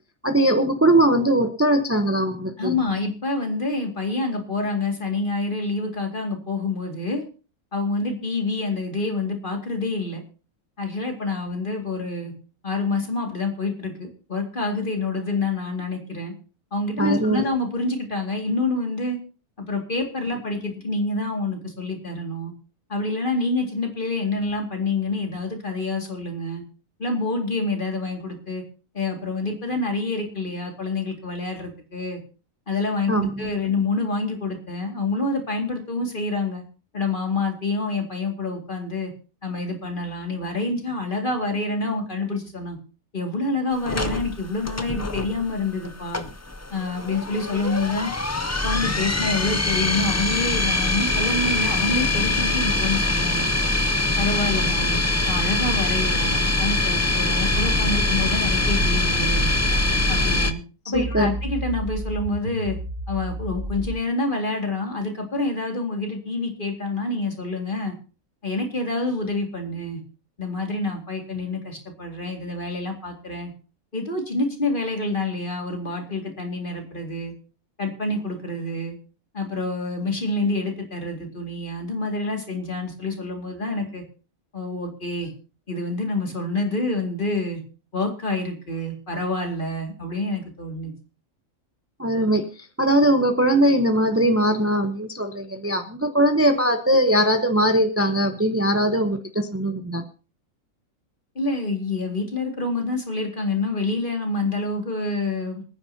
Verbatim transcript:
அது உங்க குடும்பம் வந்து ஒத்துழைச்சாங்களா உங்களுக்கு? ஆமா. இப்ப வந்து என் பையன் அங்க போறாங்க. சனி, ஞாயிறு லீவுக்காக அங்க போகும்போது, அவங்க வந்து டிவி அந்த இதே வந்து பார்க்குறதே இல்ல. ஆக்சுவலா இப்ப நான் வந்து இப்போ ஒரு ஆறு மாசமா அப்படிதான் போயிட்டுருக்கு. ஒர்க் ஆகுது என்னோடதுன்னு தான் நான் நெனைக்கிறேன். அவங்ககிட்ட நான் சொன்னத பரவால்ல. அவங்க புரிஞ்சுக்கிட்டாங்க. இன்னொன்னு வந்து அப்புறம் பேப்பர்லாம் படிக்கிறதுக்கு நீங்க தான் அவனுக்கு சொல்லி தரணும். அப்படி இல்லன்னா நீங்க சின்ன பிள்ளையில என்னென்னலாம் பண்ணீங்கன்னு ஏதாவது கதையா சொல்லுங்க. இல்ல போர்ட் கேம் ஏதாவது வாங்கி குடுத்து, அ அப்புறம் வந்து இப்ப தான் நெறைய இருக்கு இல்லையா? குழந்தைங்களுக்கு விளையாடுறதுக்கு. அதெல்லாம் வாங்கி குடுத்து ஆமா. ரெண்டு, மூணு வாங்கி குடுத்தேன். அவங்களும் அத பயன்படுத்தவும் செய்றாங்க. என்னோட மாமா, அத்தையும் என் பையன் கூட உட்காந்து, நம்ம இது பண்ணலாம். நீ வரைஞ்சா அழகா வரையிறன்னு அவங்க கண்டுபிடிச்சு சொன்னாங்க. எவ்ளோ அழகா வரையிறேன். எனக்கு இவ்ளோ நாளா இது தெரியாம இருந்ததுப்பா. அ அப்படின்னு சொல்லி சொல்லும்போது தான், உட்காந்து பேசினா எவ்ளோ தெரியும்னு அவங்களே நான் ஒண்ணும் சொல்லணும்னு இல்ல. அவங்களே தெரிஞ்சுட்டு என்கிட்ட வந்து சொன்னாங்க. பரவாயில்லம்மா. அவ அழகா வரையிறா. உட்காந்து உன் கூட உட்காந்துருக்கும்போது தான் எனக்கே தெரியுது. அப்படின்னு. அப்ப என்னோட சூப்பர். அத்தைகிட்ட நான் போய் சொல்லும்போது, அவன் கொ கொஞ்ச நேரம் தான் விளையாடுறான். அதுக்கப்புறம் ஏதாவது உங்ககிட்ட டிவி கேட்டான்னா, நீங்க சொல்லுங்க. எனக்கு ஏதாவது உதவி பண்ணு. இந்த மாதிரி நான் அப்பாகிட்ட நின்னு கஷ்டப்படுறேன். இது இந்த வேலையெல்லாம் பார்க்குறேன். ஏதோ சின்ன சின்ன வேலைகள் தான் இல்லையா? ஒரு பாட்டிலுக்கு தண்ணி நிரப்புறது, கட் பண்ணி குடுக்குறது, அப்புறம் மெஷின்லேருந்து எடுத்து தர்றது துணி, அந்த மாதிரிலாம் செஞ்சான்னு சொல்லி சொல்லும்போது தான் எனக்கு, ஓ! ஓகே. இது வந்து நம்ம சொன்னது வந்து வொர்க் ஆயிருக்கு. பரவால்ல. அப்படின்னு எனக்கு தோணுச்சு. அருமை. அதாவது உங்க குழந்தை இந்த மாதிரி மாறுனா அப்படின்னு சொல்றீங்க இல்லையா? உங்க குழந்தைய பார்த்து யாராவது மாறியிருக்காங்க அப்படின்னு யாராவது உங்ககிட்ட சொன்னதுண்டா? இல்ல என் வீட்ல இருக்கிறவங்க தான் சொல்லியிருக்காங்க. இன்னும் வெளியில நம்ம அந்த அளவுக்கு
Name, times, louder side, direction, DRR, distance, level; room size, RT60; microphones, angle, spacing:
voice 1, 0.2-2.7 17.0-17.5 33.1-33.5 60.9-61.3 92.0-92.5 92.8-100.0, right 1 dB, 10° right, 6 dB, 0.9 m, -20 dB
voice 2, 2.6-7.2 7.7-10.2 10.8-12.3 12.6-16.3 16.7-19.2 19.6-22.5 22.9-26.6 27.0-28.6 28.9-32.2 32.7-36.6 36.9-39.1 39.4-42.8 43.1-46.2 46.7-48.1 48.6-53.5 54.2-55.0 55.3-59.5 60.1-60.6 60.9-62.8 63.1-67.9 68.4-70.0 70.4-73.5 73.9-77.3 77.8-79.0 79.3-84.0 84.5-85.3 85.7-87.6 87.9-90.9 101.4-105.6, left 2 dB, 40° left, 3 dB, 2.4 m, -27 dB
sound 1, 43.8-60.5, left 2 dB, 20° left, 0.4 m, -23 dB
sound 2, 57.5-60.5 60.9-64.0, right 1 dB, 85° right, 3.3 m, -31 dB
26.5 x 9.6 x 2.8 m, 0.35 s
omnidirectional pair, 1.4 m